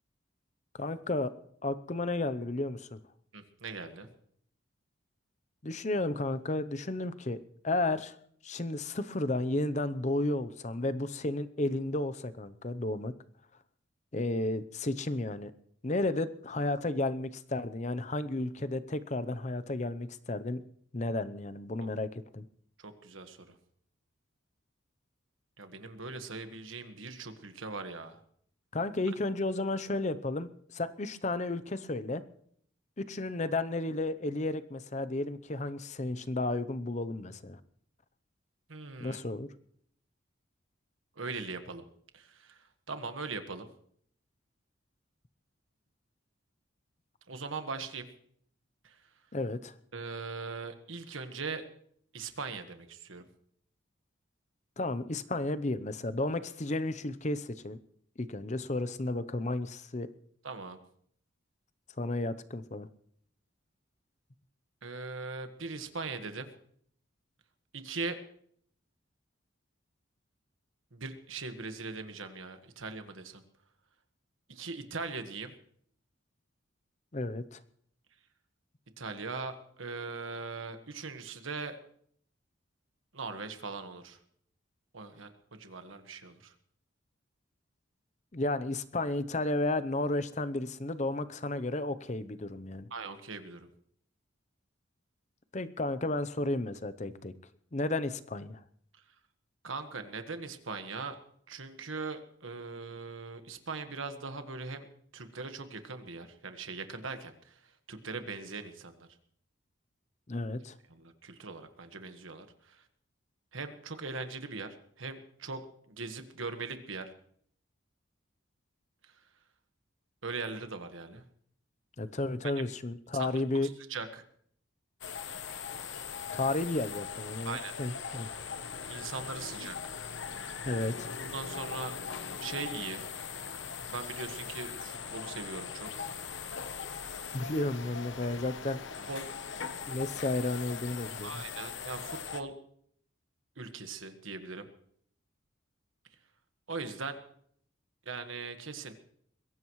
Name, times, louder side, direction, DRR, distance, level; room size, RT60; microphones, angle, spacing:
voice 1, 0.7-1.3 1.6-3.0 5.6-8.2 8.4-13.1 14.1-15.5 15.8-20.6 20.9-22.4 28.7-32.2 33.0-37.6 39.0-39.5 49.3-49.7 54.8-57.8 58.2-60.1 62.0-62.9 77.1-77.6 88.3-92.9 95.5-97.3 97.7-98.6 110.3-110.7 122.0-123.7 126.3-128.3 130.6-131.1 137.1-139.1 139.9-141.4, left 2 dB, 35° left, 14 dB, 0.7 m, -33 dB
voice 2, 3.3-4.1 22.8-23.6 25.6-28.2 38.7-39.2 41.2-41.8 42.1-43.7 47.3-48.1 48.8-49.0 49.9-51.6 52.1-53.3 60.4-60.8 64.8-66.5 67.7-68.2 70.9-73.4 74.5-75.5 79.0-81.8 83.1-84.2 84.9-86.5 92.9-93.7 99.6-101.2 101.5-104.9 105.1-109.1 110.9-112.8 113.5-115.6 115.9-117.1 119.0-119.1 120.2-121.2 122.4-122.5 123.1-123.3 123.6-124.2 127.4-127.7 128.9-129.8 131.2-131.9 132.4-133.0 133.9-136.0 139.1-139.3 141.2-142.5 143.6-144.7 146.7-147.2 148.0-148.9, right 4 dB, 80° right, 8 dB, 1.5 m, -40 dB
sound 1, 125.0-142.4, left 6 dB, 65° left, 1.0 m, -40 dB
21.5 x 16.5 x 3.2 m, 0.63 s
head